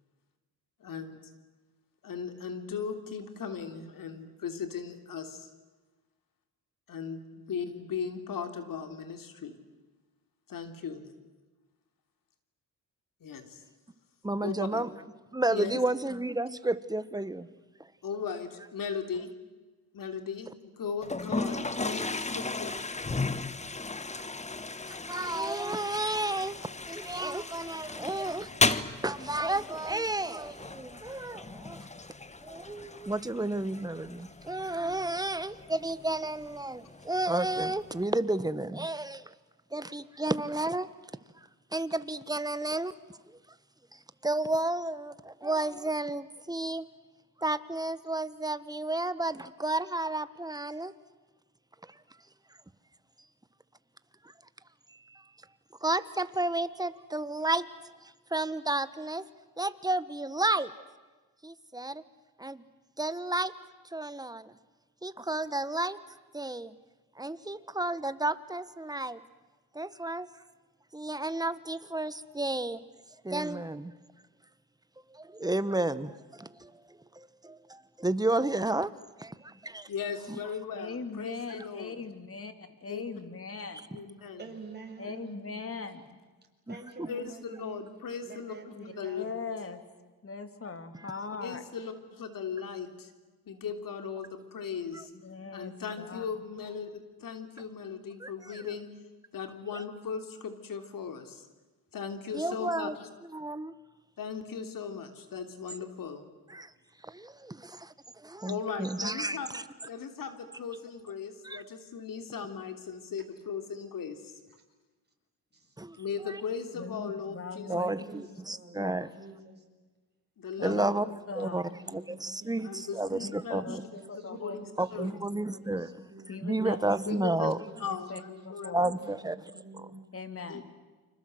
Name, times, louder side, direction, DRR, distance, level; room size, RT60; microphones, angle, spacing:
voice 1, 0.8-1.2 2.0-5.5 6.9-9.6 10.5-11.0 13.2-13.6 14.4-14.8 15.5-15.8 18.0-19.3 19.9-22.8 79.9-81.9 82.9-83.0 83.9-84.4 87.1-88.5 88.9-89.2 91.4-93.1 93.5-95.1 95.5-98.9 99.3-101.5 101.9-102.9 104.2-106.3 108.4-109.6 109.8-114.3 116.0-117.7 120.4-120.9 122.6-123.6 124.3-124.6 124.9-125.1 127.1-127.5 127.8-129.0 130.5-130.6, left 6 dB, 65° left, 8 dB, 3.4 m, -37 dB
voice 2, 14.2-14.9 15.3-17.5 22.7-22.8 24.1-24.3 24.9-28.5 29.0-31.9 32.4-39.3 39.7-40.9 41.7-43.0 43.2-43.4 43.9-46.9 47.4-50.9 51.8-52.0 54.2-54.3 54.9-55.3 55.8-59.3 59.6-60.7 61.4-62.0 62.4-62.6 63.0-63.5 63.9-64.5 65.0-66.0 66.3-66.7 67.1-69.2 69.7-70.3 70.9-72.8 73.2-73.9 75.1-78.9 79.2-79.3 79.7-79.9 80.3-80.4 86.7-86.8 94.9-95.0 98.2-98.6 99.7-99.8 102.3-103.0 103.3-103.7 105.7-105.8 106.5-106.7 107.0-109.6 111.4-111.6 115.8-116.4 117.7-119.1 120.6-121.0 121.3-121.6 121.9-123.8 124.8-126.1 126.4-127.6 128.7-129.4 129.7-129.9, right 2 dB, 10° right, 14 dB, 1.4 m, -32 dB
Toilet flush, 21.0-38.0, left 3 dB, 20° left, 1.4 m, -36 dB
voice 3, 80.7-82.5 82.8-83.8 85.0-86.2 88.7-88.9 89.1-89.8 90.2-91.6 95.1-96.3 116.7-118.4 118.7-119.0 120.6-121.7 123.2-124.6 125.1-125.3 126.3-126.8 127.4-127.5 127.8-128.9 130.1-130.6, left 4 dB, 40° left, 9 dB, 3.1 m, -40 dB
voice 4, 84.4-85.7 86.7-87.8 88.2-89.4 95.4-96.1 115.5-115.7 117.6-118.2 118.5-119.6 121.6-122.8 123.7-124.9 125.4-126.4 127.9-128.3 129.0-130.2, right 3 dB, 30° right, 1 dB, 7.1 m, -49 dB
29.5 x 25.5 x 8.0 m, 1.3 s
cardioid pair, 80°, 36 cm